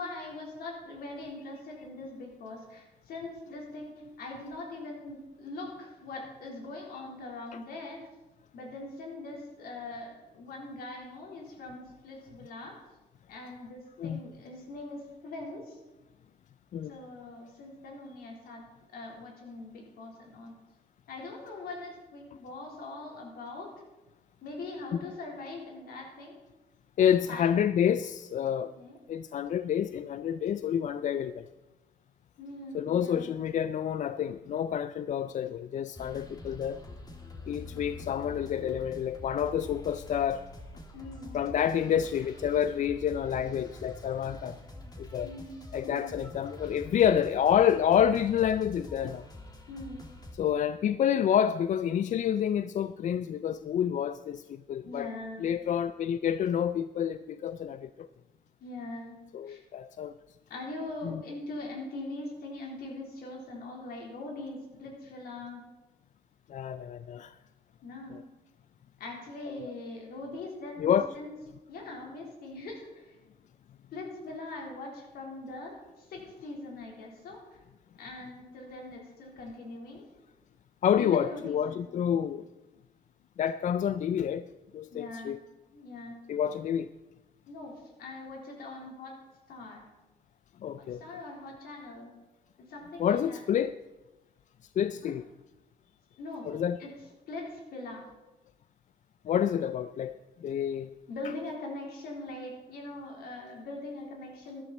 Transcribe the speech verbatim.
I was not very interested in this Big Boss. Since this thing, I did not even look what is going on around there. But then, since this uh, one guy, you know, he's from Splitsvilla, and this thing, his name is Twins. Mm. So since then only I start uh, watching Big Boss and all. I don't know what is Big Boss all about. Maybe how to survive in that thing. It's I hundred days. Uh, okay. it's hundred days. In hundred days, only one guy will win. So Mm-hmm. no social Yeah. media, no nothing, no connection to outside world. Just hundred people there. Each week, someone will get eliminated. Like one of the superstar from Mm-hmm. that industry, whichever region or language, like Salman Khan is there. Like that's an example for every other. All all regional languages there now. Mm-hmm. So and people will watch because initially you think it's so cringe because who will watch these people? But Yeah. later on, when you get to know people, it becomes an addictive thing. Yeah. So that's how it is. Are you into M T V's thing, M T V's shows and all like Roadies, Splitsvilla? Nah, nah, nah. No. No. Actually, Roadies You then watch? since yeah, obviously. Splitsvilla I watched from the sixth season, I guess so, and till then it's still continuing. How do you Even watch? You Roadies watch it also. through that comes on T V, right? Those things Yeah, stream. yeah. So you watch on T V. No, I watch it on Hotstar. Okay, okay. Hotstar or Hot Channel. It's something What is like it? that. Split? Splits Huh? T V. What is No, that? it's Splitsvilla. What is it about? Like they Building a connection, like, you know, uh, building a connection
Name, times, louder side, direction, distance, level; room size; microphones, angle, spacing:
voice 1, 0.0-8.1 8.5-12.8 13.3-15.8 16.9-18.6 18.9-20.5 21.1-23.8 24.4-26.3 27.0-27.5 28.6-29.0 32.4-33.3 40.9-41.4 43.6-43.8 45.2-46.2 46.6-46.8 49.7-50.1 54.8-55.5 58.6-59.2 59.4-59.6 60.5-65.6 67.8-68.2 69.0-71.3 71.7-73.2 73.9-77.6 78.0-80.0 81.0-82.0 84.9-85.4 85.7-86.2 87.5-89.2 89.5-89.8 90.8-92.2 92.7-93.4 95.0-95.1 96.2-96.5 96.8-96.9 97.3-98.1 101.1-104.6, left 2 dB, 80° left, 3.8 m, -42 dB
voice 2, 27.0-28.7 29.1-31.5 32.7-36.8 37.5-40.5 41.3-44.6 45.0-45.3 45.7-49.3 50.4-55.1 55.4-58.1 59.3-60.1 61.0-61.2 66.5-67.4 68.1-68.2 70.8-71.1 80.8-82.5 83.4-84.4 84.7-85.4 86.3-86.9 90.6-91.0 93.0-93.8 94.8-95.3 96.5-96.8 99.2-100.9, left 9 dB, 55° left, 0.4 m, -28 dB
sound 1, 35.9-50.3, left 2 dB, 25° left, 2.5 m, -46 dB
13.0 x 12.0 x 4.2 m
cardioid pair, 85°, 16 cm